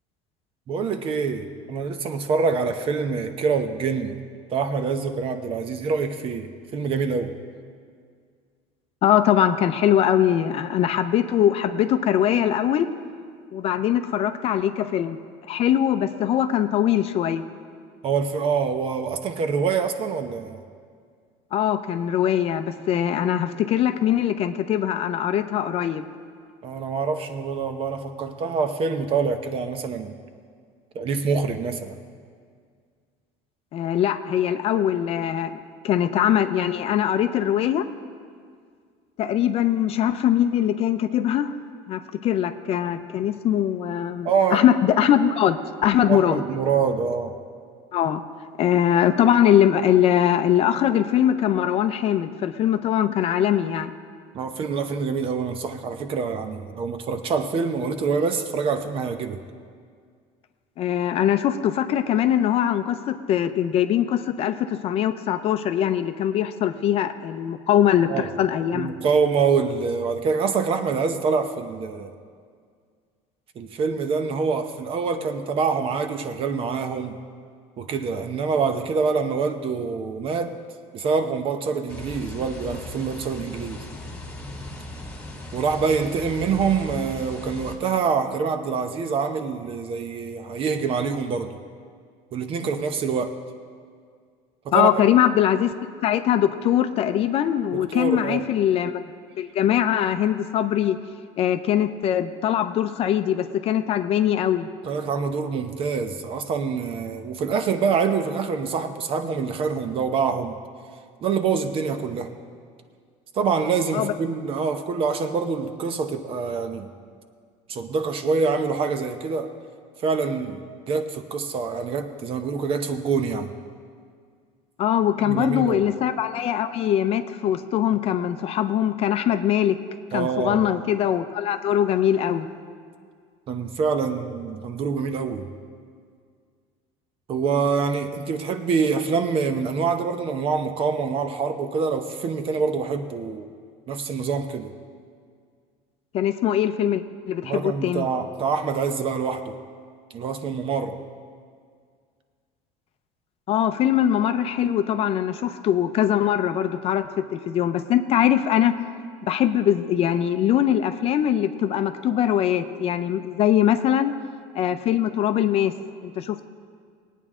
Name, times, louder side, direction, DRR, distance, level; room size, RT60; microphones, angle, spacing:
voice 1, 0.7-4.2 4.5-7.3 18.0-20.6 26.6-30.1 30.9-32.0 44.2-44.6 46.1-47.3 54.3-59.4 68.1-68.3 68.7-72.2 73.6-77.2 77.8-80.5 80.9-83.8 85.5-91.6 92.3-93.4 94.6-95.1 97.7-98.4 104.8-110.6 111.2-112.3 113.3-116.9 117.7-119.5 120.0-123.5 125.2-125.8 130.1-130.6 133.5-135.5 137.3-143.5 143.9-144.7 147.4-149.5 150.1-151.0, right 5 dB, 40° right, 8 dB, 0.8 m, -25 dB
voice 2, 9.0-12.9 13.5-15.2 15.5-17.4 21.5-26.1 33.7-35.5 35.8-37.9 39.2-41.5 41.9-46.4 47.9-48.2 48.6-53.9 60.8-68.9 94.7-95.7 96.0-99.0 99.4-101.0 101.4-104.7 113.9-114.1 124.8-129.8 130.1-132.5 146.1-148.1 153.5-158.8 159.3-164.1 164.5-165.7 166.0-166.4, left 10 dB, 45° left, 10 dB, 0.6 m, -22 dB
sound 1, 81.9-87.8, left 2 dB, 10° left, 2.2 m, -38 dB
19.0 x 9.2 x 3.7 m, 2.1 s
cardioid pair, 135°, 14 cm